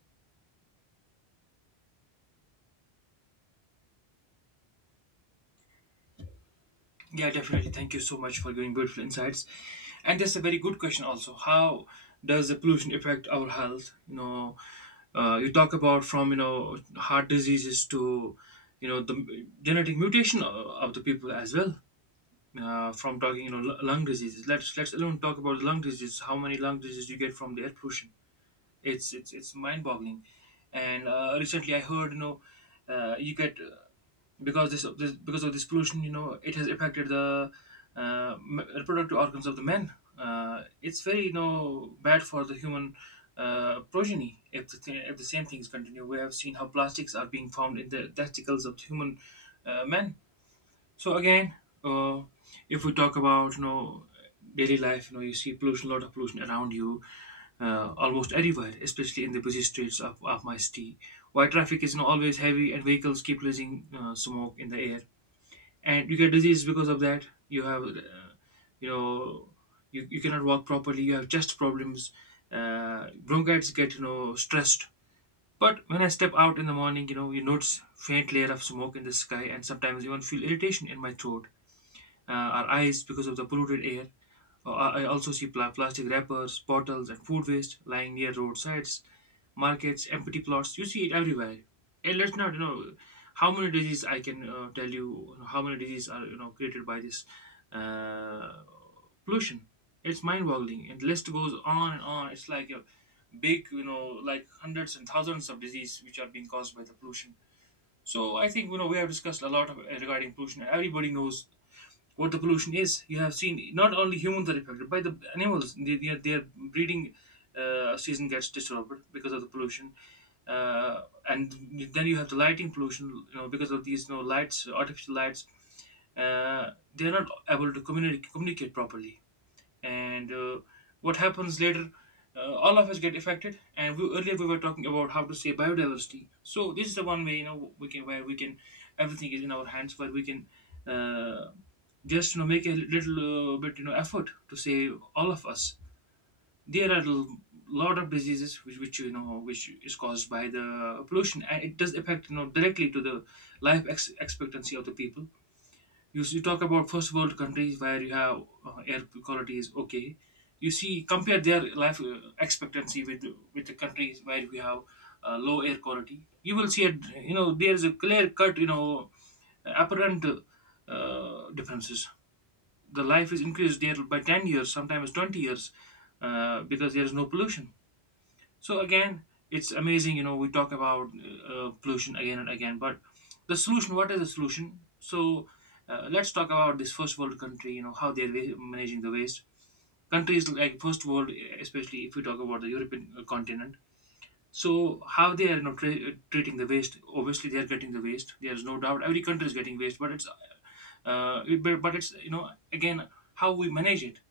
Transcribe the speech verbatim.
Yeah, definitely. Thank you so much for giving beautiful insights. And that's a very good question also. How does the pollution affect our health? You know, uh, you talk about from you know heart diseases to you know the genetic mutation of of the people as well. Uh, from talking you know lu- lung diseases. Let's let's alone talk about lung diseases. How many lung diseases you get from the air pollution? It's it's it's mind-boggling. And uh, recently, I heard you know uh, you get uh, because this, this because of this pollution, you know, it has affected the uh, m- reproductive organs of the men. Uh, it's very you know bad for the human uh, progeny if the th- if the same things continue. We have seen how plastics are being found in the testicles of human uh, men. So again, uh, if we talk about you know daily life, you know you see pollution, a lot of pollution around you, uh, almost everywhere, especially in the busy streets of, of my city. Why traffic is you know, always heavy and vehicles keep releasing uh, smoke in the air, and you get disease because of that. You have, uh, you know, you, you cannot walk properly. You have chest problems. Uh, bronchitis get you know stressed. But when I step out in the morning, you know, you notice faint layer of smoke in the sky, and sometimes even feel irritation in my throat, uh, our eyes because of the polluted air. Uh, I I also see pla- plastic wrappers, bottles, and food waste lying near roadsides, markets, empty plots. You see it everywhere. And let's not, you know, how many diseases I can uh, tell you, you know, how many diseases are, you know, created by this uh, pollution. It's mind-boggling, and the list goes on and on. It's like a big, you know, like hundreds and thousands of diseases which are being caused by the pollution. So I think you know we have discussed a lot of, uh, regarding pollution. Everybody knows what the pollution is. You have seen not only humans are affected, by the animals. They, they, their breeding uh, season gets disturbed because of the pollution, uh, and then you have the lighting pollution. You know, because of these you know lights, artificial lights, uh, they are not able to communicate communicate properly. And uh, what happens later? Uh, all of us get affected. And we, earlier we were talking about how to say biodiversity. So this is the one way you know we can where we can everything is in our hands, where we can. Uh, just you know make a little uh, bit you know effort to save all of us. There are a lot of diseases which, which you know which is caused by the pollution, and it does affect you know directly to the life ex- expectancy of the people. You, you talk about first world countries where you have uh, air quality is okay. You see, compare their life uh, expectancy with with the countries where we have uh, low air quality. You will see it. You know there is a clear cut you know apparent uh, differences. The life is increased there by ten years, sometimes twenty years, uh, because there is no pollution. So again, it's amazing you know we talk about uh, pollution again and again, but the solution, what is the solution? So uh, let's talk about this first world country, you know how they're wa- managing the waste. Countries like first world, especially if we talk about the European uh, continent, so how they are you know tra- treating the waste? Obviously they are getting the waste, there's no doubt every country is getting waste, but it's uh, it- but but it's you know again how we manage it.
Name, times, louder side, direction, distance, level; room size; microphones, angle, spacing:
voice 1, 7.1-21.8 22.5-28.1 28.8-30.2 30.7-32.6 32.9-33.8 34.4-50.1 51.0-51.6 51.8-54.0 54.4-65.0 65.5-68.3 68.8-69.5 69.9-74.9 75.6-81.4 81.9-84.1 84.6-89.0 89.6-91.6 92.0-98.8 99.3-99.6 100.0-102.8 103.3-107.3 108.1-111.4 111.7-111.9 112.2-117.1 117.5-118.9 119.1-120.2 120.5-125.4 125.8-129.1 129.8-130.6 131.0-132.0 132.3-140.4 140.9-141.5 142.0-145.7 146.7-155.3 156.1-160.1 160.6-169.0 169.6-170.4 170.9-172.1 172.9-177.7 178.6-179.2 179.5-182.9 183.5-185.4 185.7-189.4 190.1-193.7 194.5-200.3 200.6-203.1 203.4-204.1, right 1 dB, 20° right, 0.5 m, -30 dB
2.2 x 2.0 x 3.1 m
omnidirectional pair, 1.1 m